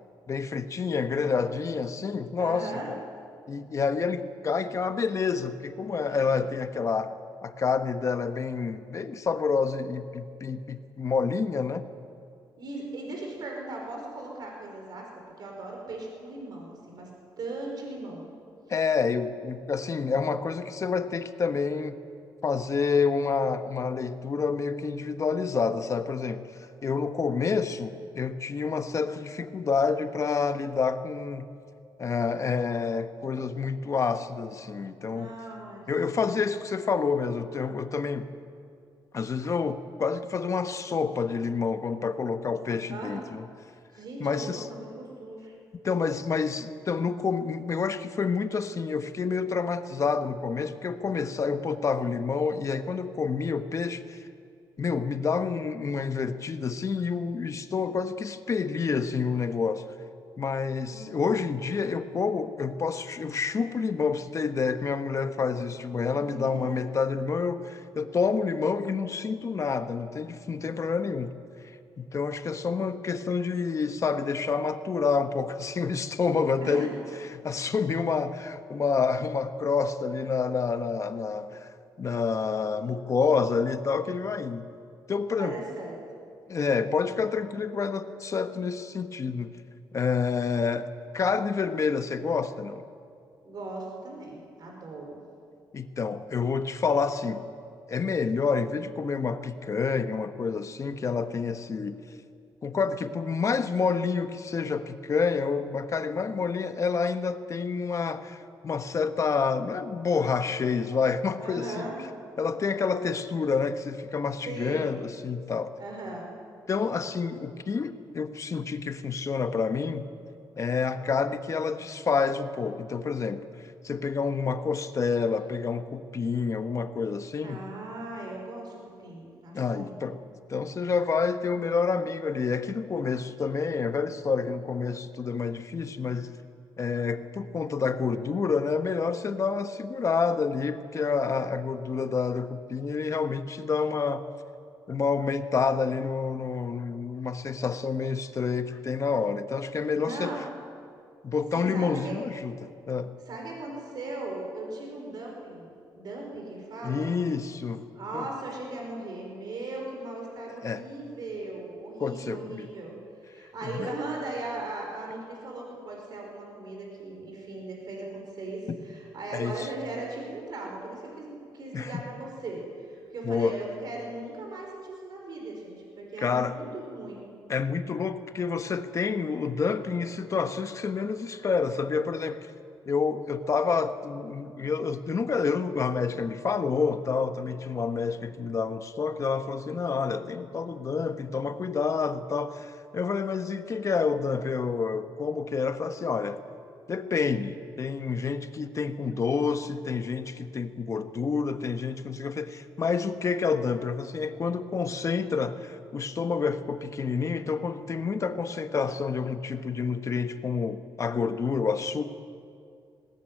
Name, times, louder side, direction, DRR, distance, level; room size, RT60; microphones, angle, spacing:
voice 1, 0.3-2.7 3.5-7.1 7.4-11.8 18.7-22.0 22.4-31.5 32.0-35.3 35.9-38.3 39.1-43.5 44.2-44.7 45.8-54.2 54.8-59.8 60.4-71.4 72.0-76.9 77.2-81.7 82.0-84.7 85.1-85.6 86.5-89.5 89.9-90.9 91.1-92.8 95.7-97.4 97.9-102.0 102.6-111.9 112.4-115.7 116.7-120.0 120.6-127.6 129.5-130.2 130.5-136.3 136.8-144.2 144.9-150.3 151.2-153.1 156.8-157.8 158.1-158.3 160.6-160.8 162.0-162.7 163.6-163.9 169.3-169.7 171.7-171.9 173.2-173.6 176.2-176.6 177.5-182.5 182.9-196.4 196.9-212.0, left 5 dB, 40° left, 9 dB, 1.2 m, -28 dB
voice 2, 2.4-2.9 6.1-6.2 12.6-17.1 17.4-18.2 18.7-18.8 35.1-35.9 42.9-43.2 43.9-45.5 60.9-61.2 66.1-66.8 76.6-76.9 85.3-86.0 93.5-95.2 111.4-112.0 114.5-114.9 115.8-116.3 127.4-130.0 150.0-150.4 151.5-152.2 153.3-157.1 157.9-163.0 163.3-177.2, right 2 dB, 60° right, 1 dB, 5.1 m, -38 dB
20.0 x 18.0 x 9.2 m, 2.4 s
cardioid pair, 105°, 8 cm